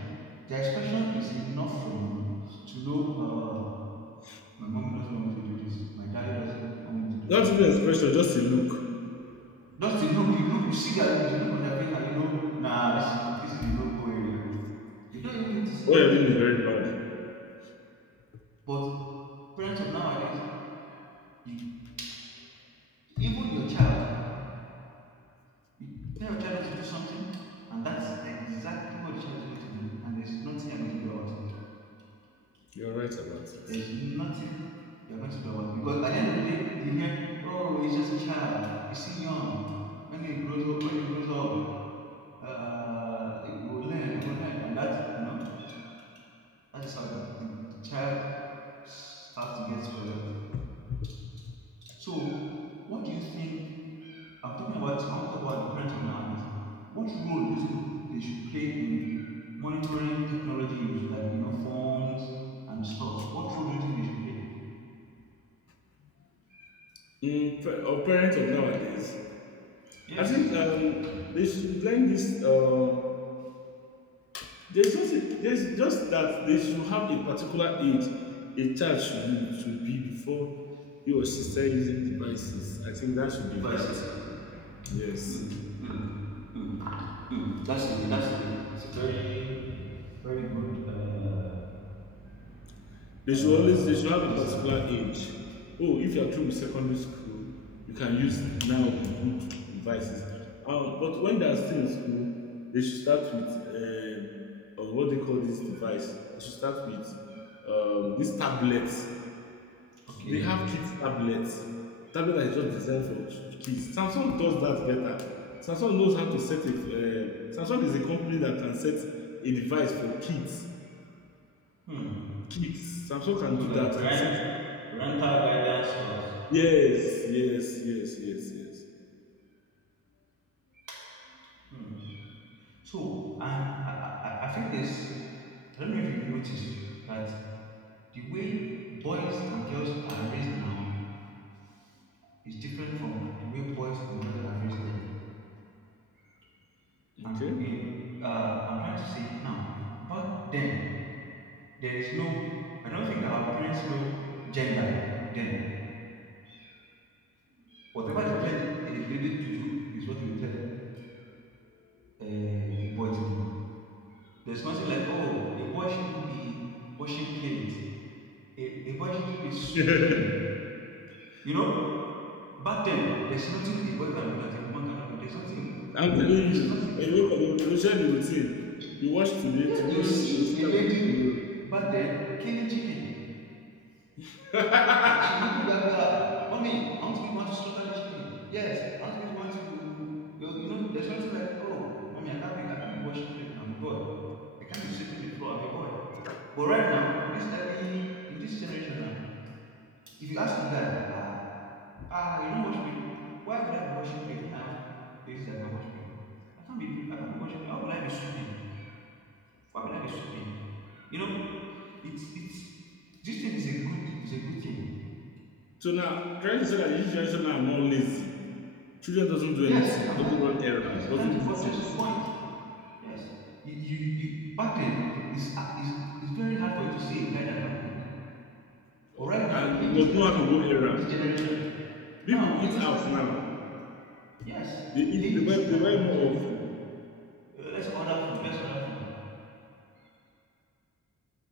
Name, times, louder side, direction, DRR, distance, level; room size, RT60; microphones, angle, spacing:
voice 1, 0.4-2.2 2.4-3.7 4.6-7.3 9.8-14.4 15.1-16.1 18.7-18.9 19.6-20.4 21.4-21.6 22.0-22.2 23.1-24.0 25.8-25.9 26.2-27.3 27.7-31.6 33.7-34.6 35.0-39.6 40.1-41.7 42.4-45.9 46.7-47.5 47.8-48.2 48.8-50.2 51.0-51.2 51.8-52.4 52.9-53.6 54.0-56.4 56.9-57.8 58.1-59.3 59.6-62.3 62.7-64.4 66.5-66.7 69.9-70.5 71.0-71.2 74.4-74.6 81.3-81.6 82.4-82.8 83.5-84.1 85.1-85.5 85.8-86.0 86.5-89.9 90.2-91.6 93.3-93.8 94.2-94.6 98.2-98.6 107.3-107.6 110.1-110.5 112.1-112.2 119.5-119.6 121.9-122.2 123.6-124.3 124.9-126.3 130.8-131.0 131.7-132.3 132.8-133.1 133.4-135.3 135.7-137.4 138.1-138.6 138.9-140.9 142.4-145.0 147.2-147.8 148.2-149.6 149.9-150.8 151.8-152.4 152.8-154.9 155.3-155.6 156.5-156.7 157.7-160.6 160.9-161.2 162.2-163.4 164.4-166.6 167.0-167.8 168.6-170.2 171.1-171.8 172.6-175.8 176.5-177.0 178.8-178.9 179.7-181.1 181.6-183.0 185.0-190.1 190.4-194.0 194.6-199.2 200.1-201.4 202.1-203.0 203.4-204.7 205.2-206.0 206.6-208.9 209.7-210.5 210.9-211.4 211.8-212.7 213.2-214.8 216.0-216.2 219.6-220.4 220.8-222.3 222.8-223.3 223.6-225.0 225.3-226.0 226.2-227.9 229.2-231.6 232.2-233.4 234.4-234.8 235.1-236.6 237.5-239.0, right 2 dB, 80° right, -4 dB, 1.6 m, -32 dB
voice 2, 7.3-8.9 13.6-13.7 15.9-17.0 23.2-23.3 23.8-23.9 26.0-26.2 32.8-33.5 50.5-51.1 51.5-51.6 67.2-69.2 70.2-73.1 74.3-78.2 78.6-80.5 81.1-83.9 84.8-85.6 93.3-95.3 95.8-97.4 97.9-100.2 100.6-102.3 102.7-104.3 104.8-107.1 107.6-109.0 110.2-111.6 112.1-115.3 115.6-119.1 119.4-120.6 122.5-124.3 126.5-128.7 147.2-147.6 158.3-158.5 169.7-170.3 171.3-171.4 175.9-178.7 179.0-181.4 184.2-185.7 196.2-196.4 202.0-202.1 215.8-218.4 219.0-221.8 229.1-231.1 232.2-233.4 234.4-234.5 234.9-236.4, left 5 dB, 50° left, 5 dB, 0.5 m, -27 dB
sound 1, 82.9-98.7, right 2 dB, 30° right, 1.2 m, -50 dB
6.3 x 6.1 x 5.7 m, 2.7 s
wide cardioid pair, 170°, 30 cm